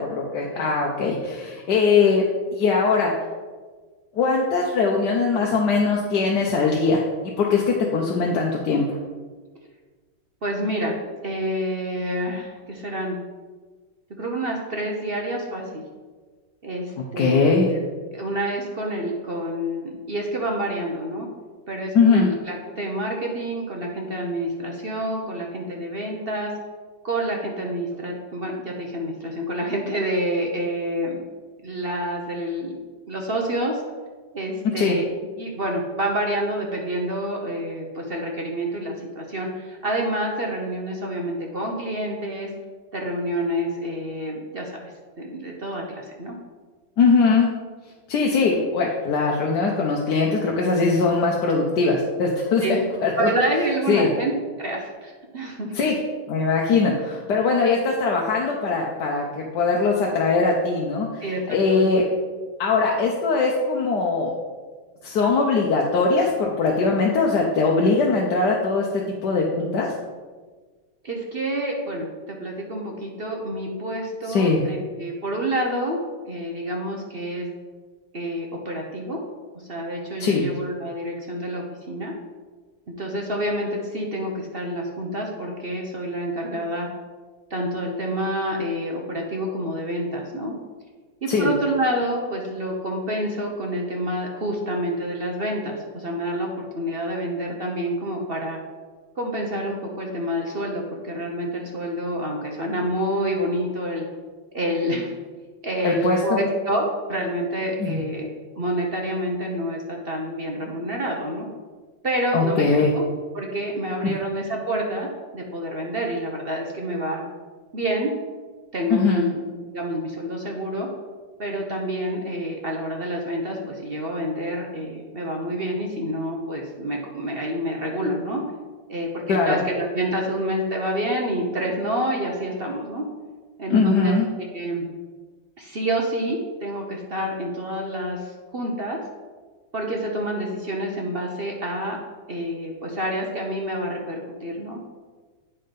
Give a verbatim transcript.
Por lo que ah, okey. Eh, y ahora, ¿cuántas reuniones más o menos tienes al día? ¿Y por qué es que te consumen tanto tiempo? Pues mira, eh, ¿qué serán? Yo creo que unas tres diarias fácil. Este, Okey. una es con el con y es que van variando, ¿no? Pero es con el Ujú. la gente de marketing, con la gente de administración, con la gente de ventas, con la gente administra bueno, ya te dije administración, con la gente de, eh, las del los socios, este, Sí. y bueno, van variando dependiendo, eh, pues, el requerimiento y la situación. Además de reuniones, obviamente, con clientes, de reuniones, eh, ya sabes, de de toda clase, ¿no? Ujú. Sí, sí, bueno, las reuniones con los clientes creo que esas sí son más productivas, ¿estás de Sí, la acuerdo? verdad es que luego la Sí. gente, no creas. Sí, me imagino. Pero bueno, ya estás trabajando para para que poderlos atraer a ti, ¿no? Sí, exacto. Eh, ahora, ¿esto es como son obligatorias corporativamente? O sea, ¿te obligan a entrar a todo este tipo de juntas? Es que, bueno, te platico un poquito, mi puesto, eh, Sí. eh, por un lado, eh, digamos que es, eh, operativo, o sea, de hecho, yo llevo Sí. la dirección de la oficina. Entonces, obviamente, sí tengo que estar en las juntas porque soy la encargada tanto del tema, eh, operativo como de ventas, ¿no? Y por otro Sí. lado, pues, lo compenso con el tema justamente de las ventas, o sea, me dan la oportunidad de vender también como para compensar un poco el tema del sueldo, porque realmente el sueldo, aunque suena muy bonito el el ¿El el puesto? puesto, realmente, eh, Mm. monetariamente no está tan bien remunerado, ¿no? Pero no me quejo, Okey. porque me abrieron esa puerta de poder vender, y la verdad es que me va bien. Tengo mi, Ujú. digamos, mi sueldo seguro, pero también, eh, a la hora de las ventas, pues, si llego a vender, eh, me va muy bien, y si no, pues, me co me ahí me regulo, ¿no? Eh, porque ya ves que las Claro. ventas un mes te va bien y tres no, y así estamos, ¿no? Entonces, Ujú. em, sí o sí tengo que estar en todas las juntas, porque se toman decisiones en base a, eh, pues, áreas que a mí me va a repercutir, ¿no?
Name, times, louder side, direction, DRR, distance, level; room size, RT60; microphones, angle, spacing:
voice 1, 0.1-2.2 2.5-3.1 4.1-7.0 7.4-8.8 17.0-17.7 21.9-22.3 34.8-35.0 47.0-47.5 48.1-52.6 53.0-53.3 53.9-54.1 55.7-55.9 56.3-62.1 62.6-64.3 65.0-69.9 74.3-74.6 80.2-80.5 91.3-91.5 105.8-106.4 107.8-108.0 112.3-112.9 114.0-114.1 118.9-119.3 129.3-129.6 133.7-134.2, left 4 dB, 65° left, -1 dB, 1.3 m, -21 dB
voice 2, 10.4-10.9 11.2-13.2 14.2-15.8 16.6-17.8 18.1-21.3 21.7-26.5 27.0-31.2 31.6-32.8 33.1-33.8 34.3-35.0 35.4-42.5 42.9-44.9 45.2-46.4 52.6-52.8 53.2-54.3 54.6-55.7 61.2-61.9 71.0-76.0 76.3-77.6 78.1-79.2 79.7-82.1 82.9-86.9 87.5-90.6 91.2-98.6 99.2-104.1 104.5-105.1 105.6-108.3 108.6-111.5 112.0-113.0 113.3-115.1 115.3-117.2 117.7-118.1 118.7-119.4 119.7-120.9 121.4-128.4 128.9-133.0 133.6-134.1 134.5-134.9 135.6-139.0 139.7-142.0 142.3-144.8, right 1 dB, 45° right, 0 dB, 0.8 m, -28 dB
9.5 x 4.3 x 5.2 m, 1.4 s
omnidirectional pair, 2.0 m